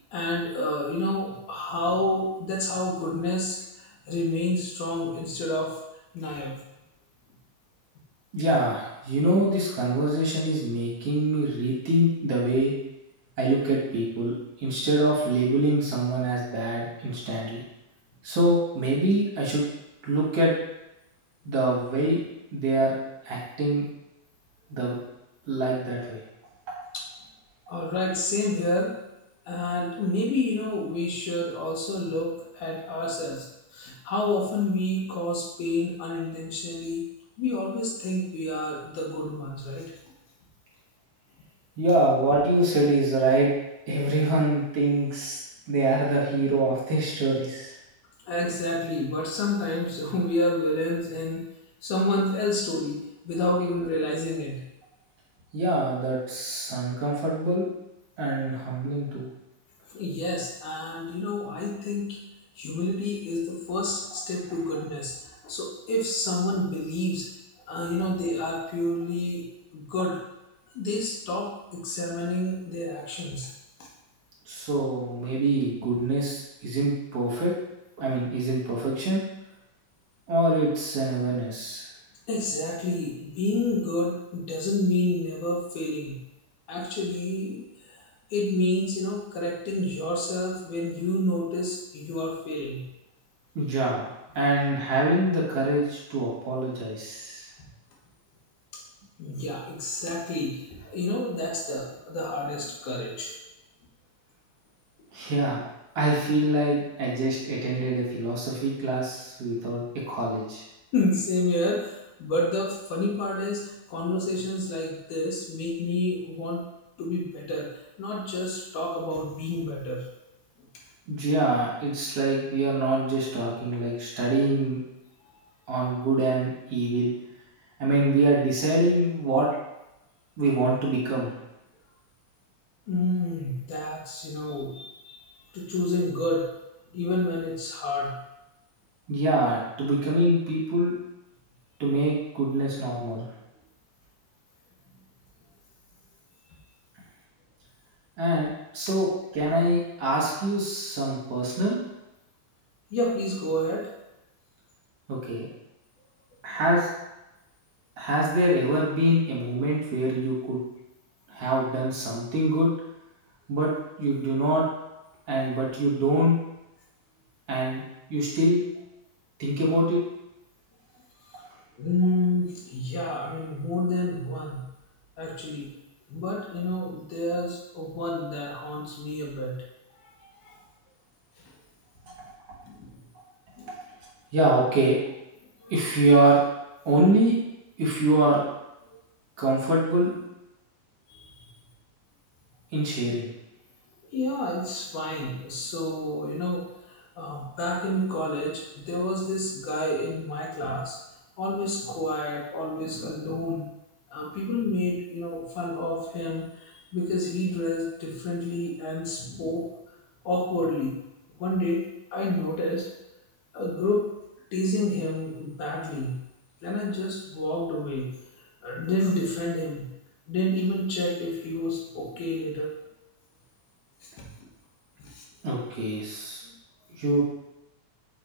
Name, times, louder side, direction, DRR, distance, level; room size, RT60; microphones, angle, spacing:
voice 1, 0.1-5.8 6.1-6.6 27.7-29.0 29.5-33.5 33.7-37.1 37.4-39.9 48.3-51.5 51.8-54.7 59.9-62.2 62.6-67.3 67.7-69.4 69.7-70.2 70.7-73.5 73.8-73.9 82.3-86.2 86.7-87.6 87.9-88.0 88.3-92.9 97.6-97.7 98.7-98.8 99.2-103.3 110.9-116.7 117.0-117.7 118.0-120.1 125.3-125.4 132.9-135.1 135.5-136.5 136.9-138.2 152.9-153.9 171.8-174.7 175.2-175.7 176.1-179.6 180.0-180.1 180.4-180.6 182.6-183.0 183.6-183.7 185.6-185.7 191.1-191.5 194.1-201.0 201.4-203.7 204.1-209.7 210.3-210.9 211.3-211.8 212.1-212.9 213.5-214.1 214.5-216.2 216.6-218.2 218.6-219.9 220.3-222.7 224.0-224.3 225.0-225.3 226.4-226.5, left 1 dB, 85° left, -1 dB, 2.6 m, -29 dB
voice 2, 8.3-12.7 13.4-14.3 14.6-17.6 18.2-19.6 20.0-20.6 21.5-22.2 22.5-22.9 23.2-23.8 24.7-25.0 25.5-26.2 41.8-43.5 43.9-45.4 45.7-47.7 55.5-57.7 58.2-59.3 74.5-77.5 78.0-79.2 80.3-81.9 93.6-94.1 94.3-97.5 105.1-105.6 106.0-110.6 121.1-124.8 125.7-127.1 127.8-129.5 130.4-131.3 139.1-140.9 141.8-143.3 148.2-151.8 155.1-155.5 156.4-156.9 158.0-160.6 161.3-162.7 163.5-163.7 164.0-164.7 165.3-166.4 167.5-167.8 168.1-168.6 169.4-170.0 184.3-185.0 185.7-186.4 186.9-187.4 187.8-188.4 189.4-190.1 192.7-193.3 225.4-226.4 227.0-227.2, right 1 dB, 60° right, -4 dB, 2.1 m, -24 dB
6.8 x 3.4 x 4.2 m, 0.91 s
omnidirectional pair, 3.4 m